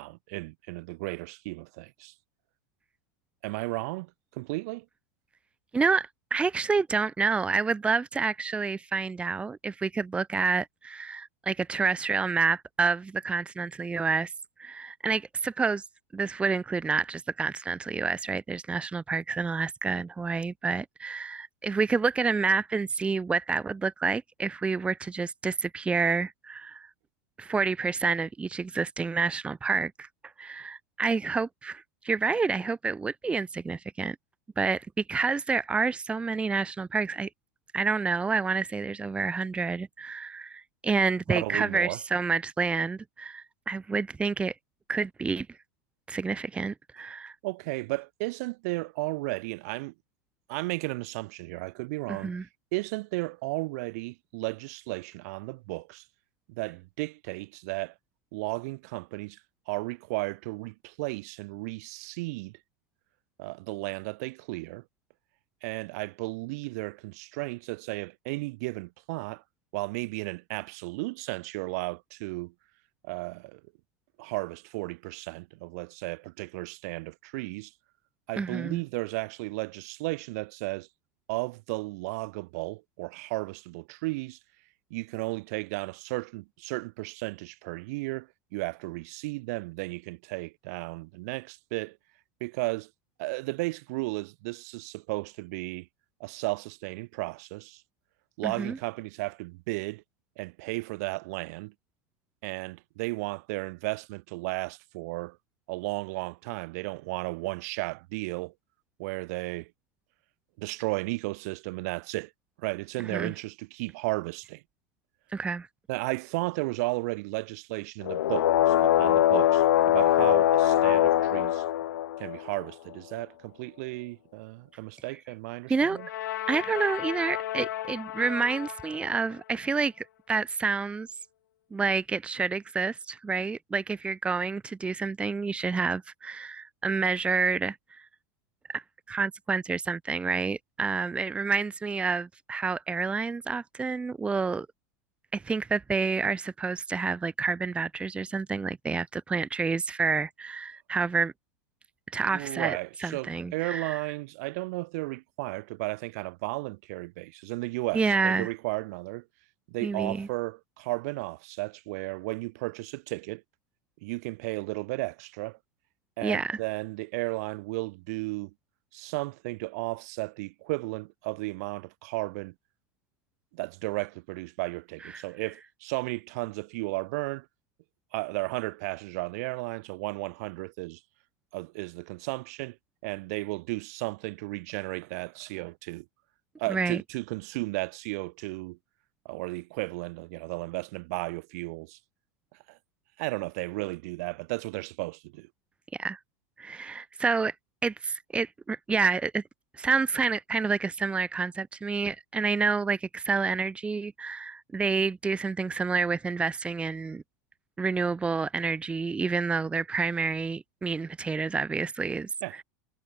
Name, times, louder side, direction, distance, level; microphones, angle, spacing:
voice 1, 0.0-2.1 3.4-4.8 41.3-42.0 47.4-49.9 50.5-52.3 52.7-56.0 56.5-57.9 58.3-59.4 59.7-62.6 63.4-64.8 65.6-69.4 69.7-72.5 73.0-73.6 74.2-77.7 78.3-80.9 81.3-84.4 84.9-92.0 92.4-92.9 93.2-95.9 96.2-97.8 98.4-100.0 100.4-101.7 102.4-105.4 105.7-108.5 109.0-109.7 110.6-112.3 112.6-114.6 115.9-121.6 122.2-126.1 152.3-159.2 159.7-163.4 164.0-165.6 166.2-168.5 168.9-172.5 173.5-177.5 178.1-181.0 181.5-182.8 183.0-186.0 186.6-188.8 189.2-192.0 192.7-192.8 193.2-195.5 212.4-212.6, right 24 dB, 60° right, 4.4 m, -34 dB
voice 2, 5.7-14.3 14.6-15.8 16.1-26.9 27.4-30.1 30.4-34.1 34.6-37.3 37.7-44.5 44.9-45.5 46.1-47.3 52.1-52.4 78.4-78.8 98.4-98.8 113.1-113.3 115.3-115.7 125.7-126.0 126.5-131.1 131.7-138.1 138.7-138.8 139.1-144.7 145.3-151.3 152.1-154.0 157.9-158.5 159.8-160.3 166.2-166.6 175.1-175.2 186.7-187.0 195.9-196.2 196.6-197.5 197.8-199.4 199.8-207.2 207.8-212.3, right 4 dB, 10° right, 1.2 m, -28 dB
sound 1, 118.0-122.6 126.0-128.9, left 12 dB, 90° left, 1.6 m, -24 dB
supercardioid pair, 140°, 10 cm